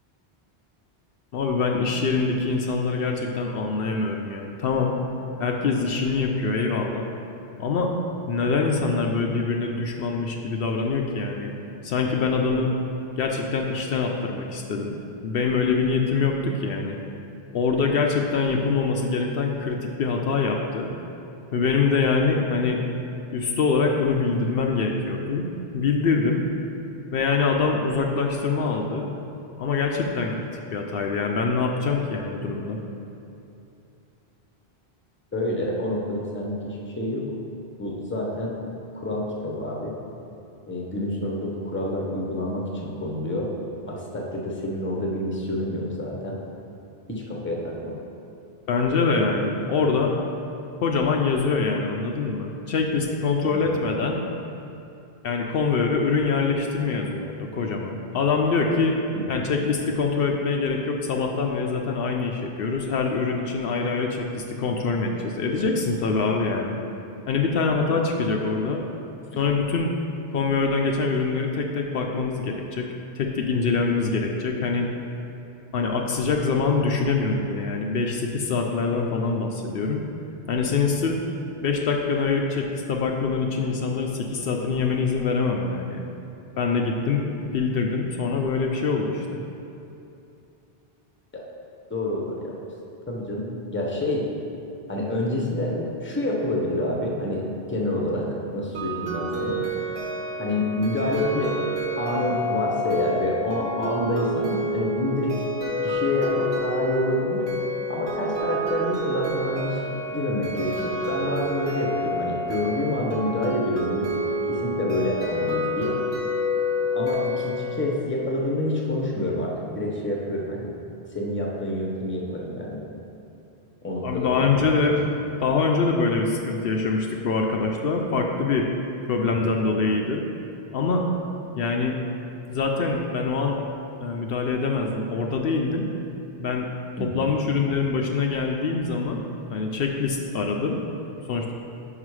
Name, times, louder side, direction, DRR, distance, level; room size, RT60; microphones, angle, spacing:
voice 1, 1.3-4.9 5.4-7.1 7.6-7.9 8.3-11.5 11.8-12.7 13.2-15.0 15.2-17.0 17.5-20.9 21.5-22.8 23.3-25.5 25.7-26.5 27.1-29.1 29.6-32.8 48.7-50.2 50.8-54.2 55.2-59.0 59.3-66.8 67.3-68.8 69.4-69.9 70.3-72.9 73.2-74.9 75.7-80.0 80.5-81.2 81.6-86.0 86.6-87.2 87.5-89.4 124.0-124.9 125.4-128.7 129.1-130.2 130.7-131.0 131.6-132.0 132.5-133.6 134.0-135.9 136.4-136.7 137.0-139.2 139.5-140.8 141.3-141.5, left 4 dB, 70° left, 1 dB, 0.8 m, -24 dB
voice 2, 35.3-37.2 37.8-38.5 38.9-39.9 40.7-43.5 43.9-46.4 47.1-47.9 53.5-53.8 59.1-59.4 91.3-91.4 91.9-92.5 93.1-93.5 93.7-94.3 94.9-98.3 98.5-99.6 100.4-101.5 102.0-105.4 105.8-107.5 107.9-114.1 114.5-116.0 116.9-120.7 121.1-122.8 123.8-124.7 129.4-129.5 137.0-137.3, left 1 dB, 15° left, -2 dB, 0.8 m, -27 dB
sound 1, 98.7-117.9, left 1 dB, 90° right, 1.3 m, -29 dB
5.7 x 5.6 x 4.7 m, 2.8 s
omnidirectional pair, 1.0 m